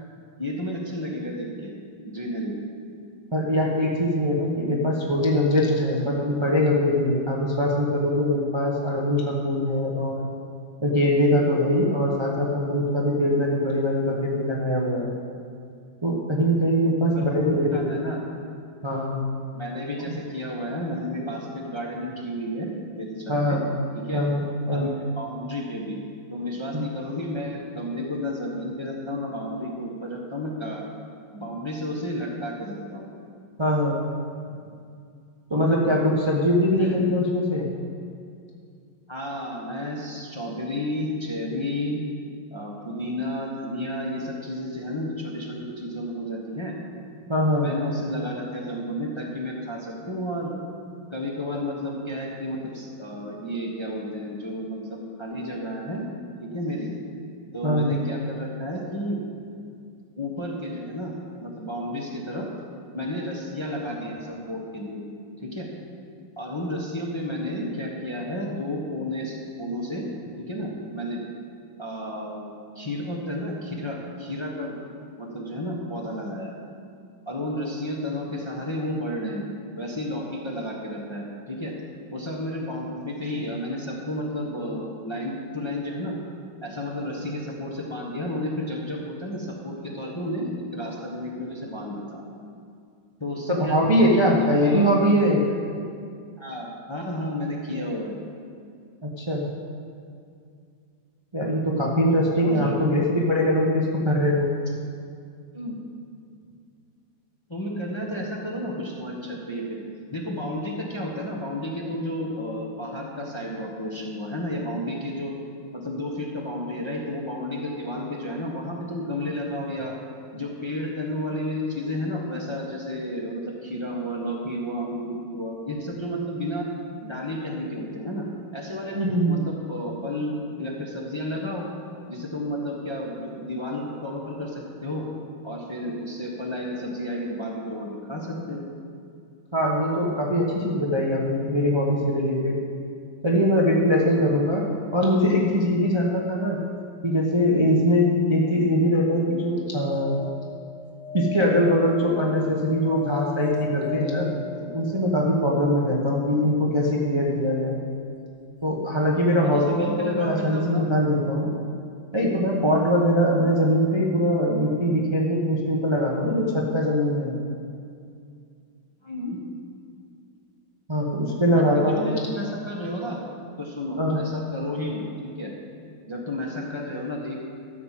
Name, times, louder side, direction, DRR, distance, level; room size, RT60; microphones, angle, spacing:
voice 1, 0.4-1.7 2.0-2.6 16.8-18.2 19.5-23.6 23.9-24.2 24.7-24.9 25.2-26.0 26.3-30.8 31.3-33.1 36.8-37.0 39.1-42.0 42.5-46.8 47.6-50.6 51.1-56.0 56.4-56.9 57.5-59.2 60.2-61.1 61.4-62.5 62.9-65.0 65.4-65.7 66.4-70.1 70.4-71.2 71.8-72.5 72.7-74.8 75.2-76.5 77.3-79.5 79.7-81.7 82.1-86.2 86.6-92.2 93.2-95.1 96.4-98.1 102.4-102.8 105.5-105.8 107.5-109.8 110.1-115.3 115.7-119.9 120.3-126.7 127.0-129.0 129.3-131.6 132.1-135.1 135.4-138.6 159.3-160.9 169.0-169.4 171.3-173.2 173.6-175.5 176.1-177.3, left 1 dB, 15° left, -3 dB, 1.1 m, -32 dB
voice 2, 3.3-10.2 10.8-15.1 16.0-17.9 18.8-19.2 20.0-20.1 23.3-23.7 24.1-24.9 26.7-26.8 33.6-34.0 35.5-37.7 47.3-47.7 57.6-58.0 93.5-95.4 99.0-99.5 101.3-104.5 128.9-129.4 139.5-142.6 143.2-144.6 144.9-146.6 147.0-150.2 151.1-154.3 154.7-157.8 158.6-161.5 162.1-167.3 170.9-172.1 174.0-174.2, equal, 20° right, -3 dB, 0.9 m, -22 dB
sound 1, 149.9-156.1 158.4-158.5 158.6-158.7, left 6 dB, 65° left, 0.8 m, -37 dB
13.5 x 5.9 x 7.5 m, 2.3 s
omnidirectional pair, 2.1 m